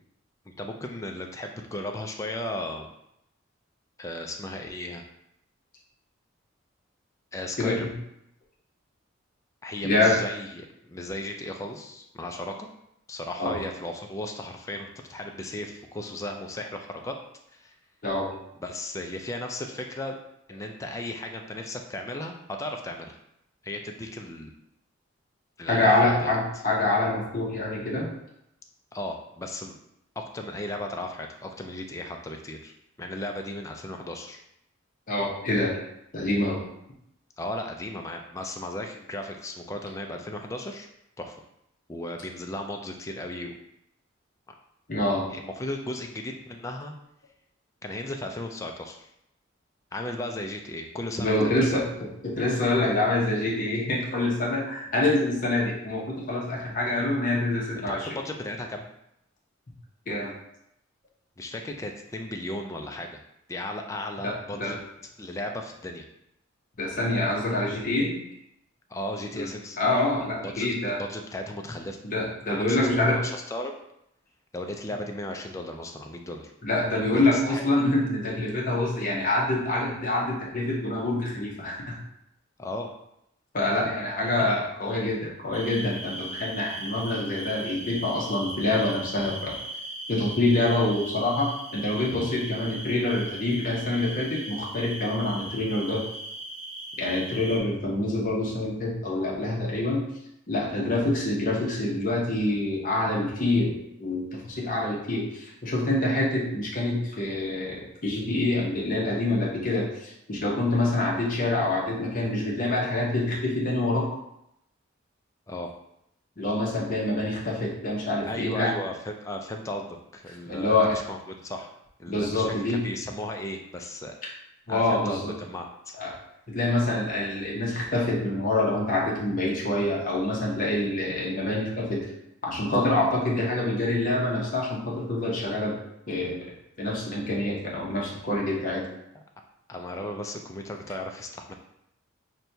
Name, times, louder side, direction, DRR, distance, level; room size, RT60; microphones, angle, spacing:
voice 1, 0.5-2.9 4.0-5.0 7.3-7.9 9.6-12.7 13.1-17.2 17.5-17.7 18.6-20.2 20.5-23.2 23.6-24.5 25.6-26.3 28.9-29.8 30.2-34.4 37.4-40.9 41.2-41.4 41.9-43.6 45.3-46.9 47.8-49.1 49.9-51.8 57.9-58.8 61.4-63.1 63.5-64.8 65.2-66.0 68.9-69.8 70.4-70.7 71.0-72.0 72.5-72.9 73.2-73.7 74.5-76.5 77.1-77.6 82.6-82.9 92.1-92.2 115.5-115.7 118.3-121.7 122.0-124.1 124.7-125.9 139.7-141.5, left 1 dB, 15° left, 3 dB, 0.3 m, -35 dB
voice 2, 7.6-7.9 9.8-10.1 13.4-13.6 18.0-18.3 25.7-28.1 35.1-35.7 36.1-36.6 44.9-45.2 51.2-51.8 52.2-58.2 60.1-60.3 64.2-64.7 66.8-68.2 69.3-69.5 69.8-71.0 72.0-73.2 76.6-82.0 83.5-85.2 85.4-89.5 90.1-96.0 97.0-100.0 100.5-103.7 104.0-114.1 116.4-118.7 120.5-121.0 122.1-122.8 124.7-125.3 126.0-126.1 126.5-132.0 132.4-135.7 136.1-136.4 136.8-138.8, left 2 dB, 40° left, -3 dB, 0.7 m, -26 dB
sound 1, 85.5-97.6, right 1 dB, 35° right, 0.9 m, -38 dB
5.9 x 2.2 x 2.7 m, 0.80 s
head